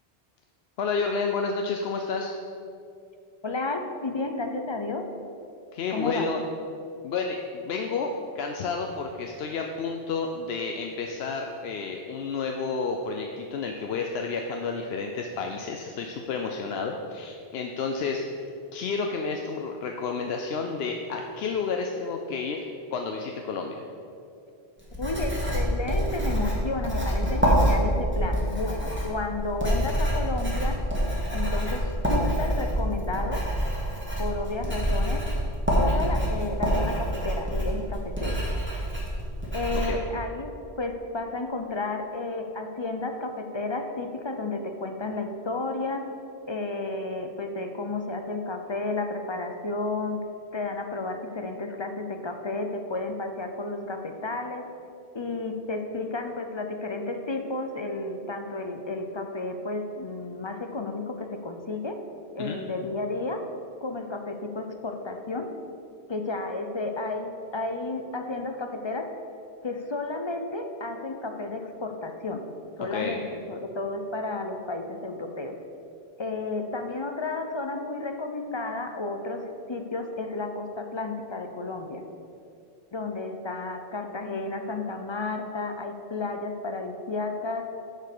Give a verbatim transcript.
Hola Jorlen, buenas noches, ¿cómo estás? Hola, muy bien, gracias a Dios. Qué ¿Cómo vas? bueno. Bueno, vengo cansado porque estoy a punto de empezar eh, un nuevo proyectito en el que voy a estar viajando a diferentes países. Estoy súper emocionado. Entonces, quiero que me des tu recomendación de a qué lugares tengo que ir cuando visite Colombia. Uy, excelente, me emociona, me parece genial ese plan. Mire, cuando vengas a Colombia, entonces súper recomendado, por obvias razones, toda la, eh, la zona cafetera, el eje cafetero. Ok, Eh, ahí pues vas a encontrar eh, haciendas cafeteras típicas donde te cuentan la historia, eh, pues de cómo se hace el café, la preparación, te dan a probar diferentes clases de café, te pueden pasear por los cafetales y te explican pues los diferentes tipos, el, tanto el, el café pues mm, más económico que se consigue, el ujú, de día a día, como el café tipo exportación, que ya es, eh, hay, hay haciendas cafeteras que solamente hacen café de exportación, ok, solamente, sobre todo es para los países europeos. Eh, también otra zona muy recomendada, o otros sitios, es la costa atlántica de Colombia, donde está Cartagena, Santa Marta, hay playas paradisíacas,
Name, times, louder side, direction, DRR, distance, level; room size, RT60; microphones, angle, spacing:
voice 1, 0.8-2.3 5.7-6.5 7.0-18.2 18.7-22.6 22.9-23.8 39.7-40.0 62.4-62.6 72.9-73.2, left 4 dB, 75° left, 3 dB, 0.8 m, -30 dB
voice 2, 3.4-5.1 5.9-6.3 25.0-30.8 31.3-33.4 34.2-35.2 35.8-38.4 39.5-40.5 40.8-46.1 46.5-50.2 50.5-54.7 55.1-62.0 62.3-63.4 63.8-65.5 66.1-69.1 69.6-72.5 72.8-75.6 76.2-82.0 82.9-87.7, left 2 dB, 35° left, 5 dB, 0.5 m, -32 dB
Writing, 24.8-39.9, equal, 10° right, 1.7 m, -26 dB
7.5 x 5.5 x 6.6 m, 2.6 s
omnidirectional pair, 1.1 m